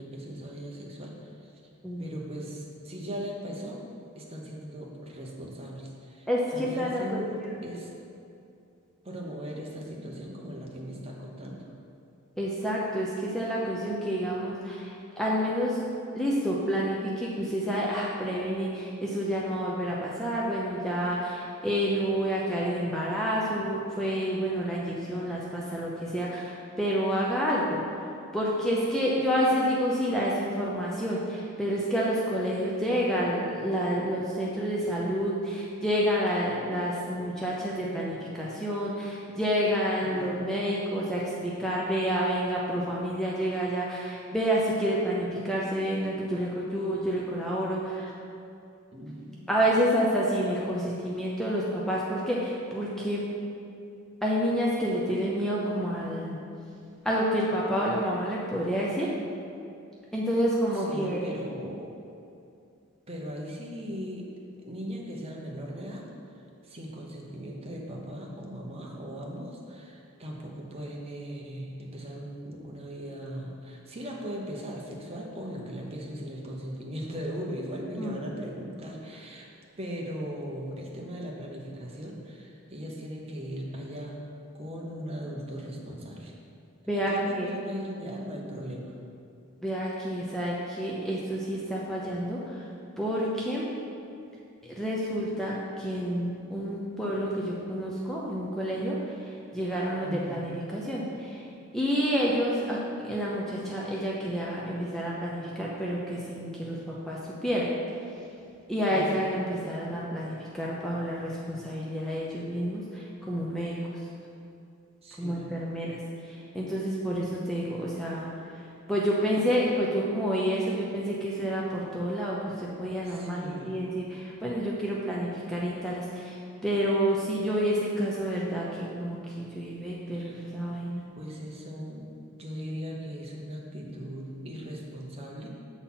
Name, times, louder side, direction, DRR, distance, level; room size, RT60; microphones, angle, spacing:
voice 1, 0.0-1.5 2.0-3.8 4.1-7.9 9.0-11.7 40.0-40.3 48.9-49.4 60.7-61.9 63.1-64.3 64.6-66.0 66.6-79.5 79.8-84.2 84.5-86.3 87.0-89.0 100.0-100.4 108.9-109.2 115.0-115.5 123.0-123.8 130.1-130.4 131.2-132.1 132.4-135.5, equal, 25° right, -1 dB, 0.9 m, -38 dB
voice 2, 6.3-7.2 12.4-15.8 16.1-27.8 28.3-48.1 49.5-53.2 54.2-56.4 57.0-59.1 60.1-61.2 78.0-78.2 86.9-87.5 89.6-92.7 93.0-93.7 94.8-101.4 101.7-102.8 103.0-107.7 108.7-113.7 115.2-116.0 116.2-118.3 118.9-126.4 126.6-131.0, equal, ahead, -6 dB, 0.6 m, -29 dB
7.1 x 4.1 x 5.6 m, 2.5 s
head